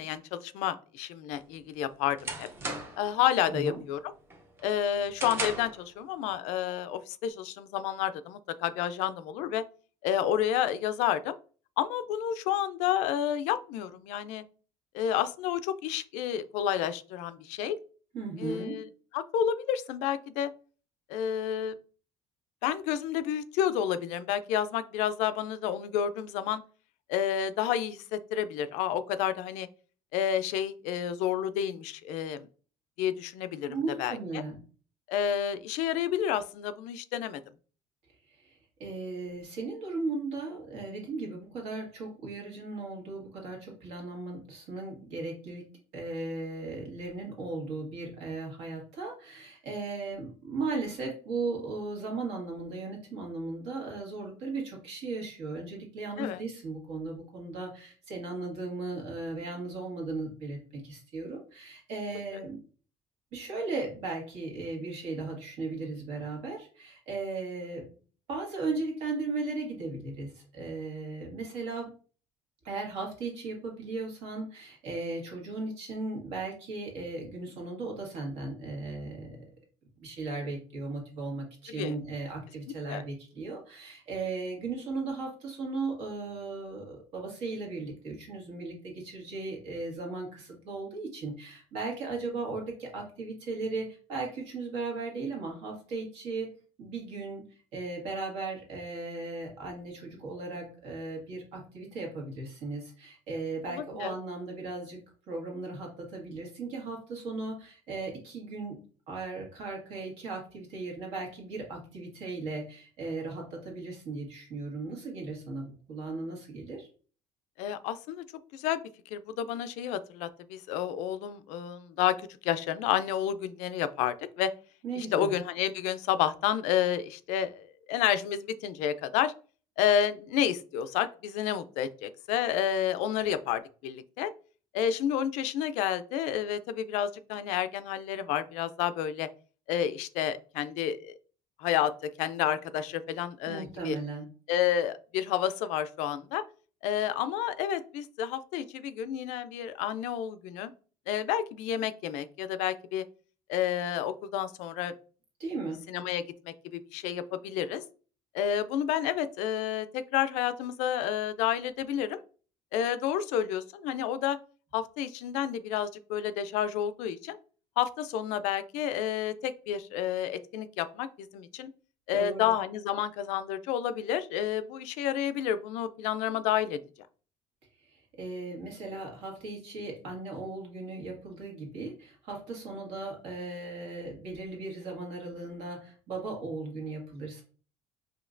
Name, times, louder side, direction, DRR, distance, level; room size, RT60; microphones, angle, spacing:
voice 1, 0.0-2.5 3.0-4.1 4.6-9.6 10.0-11.4 11.8-14.4 14.9-17.8 18.4-18.9 19.1-20.5 21.1-21.7 22.6-26.6 27.1-29.7 30.1-32.5 33.0-34.4 35.1-37.4 56.2-56.4 81.8-81.9 82.9-83.0 103.7-104.1 117.6-118.2 118.5-118.8 119.1-124.5 125.0-129.3 129.8-134.3 134.7-139.3 139.7-141.1 141.6-141.9 142.2-144.0 144.5-146.4 146.8-150.7 151.1-153.0 153.5-154.9 155.9-157.8 158.3-162.2 162.7-164.4 164.7-167.4 167.8-171.1 171.3-171.7 172.1-176.8, left 10 dB, 85° left, 13 dB, 0.4 m, -30 dB
sound 1, 1.4-3.1 3.5-3.9 4.3-5.8, right 2 dB, 20° right, 0.6 m, -37 dB
voice 2, 3.4-3.8 18.1-18.8 33.7-34.6 38.3-45.6 45.9-62.6 63.3-67.8 68.3-71.9 72.6-79.4 80.0-96.5 96.8-97.4 97.7-105.0 105.3-108.8 109.1-116.9 124.8-125.3 143.5-144.3 155.4-155.8 172.1-172.5 177.9-187.4, right 3 dB, 70° right, 0 dB, 1.7 m, -37 dB
5.1 x 2.8 x 2.5 m, 0.39 s
cardioid pair, 165°, 12 cm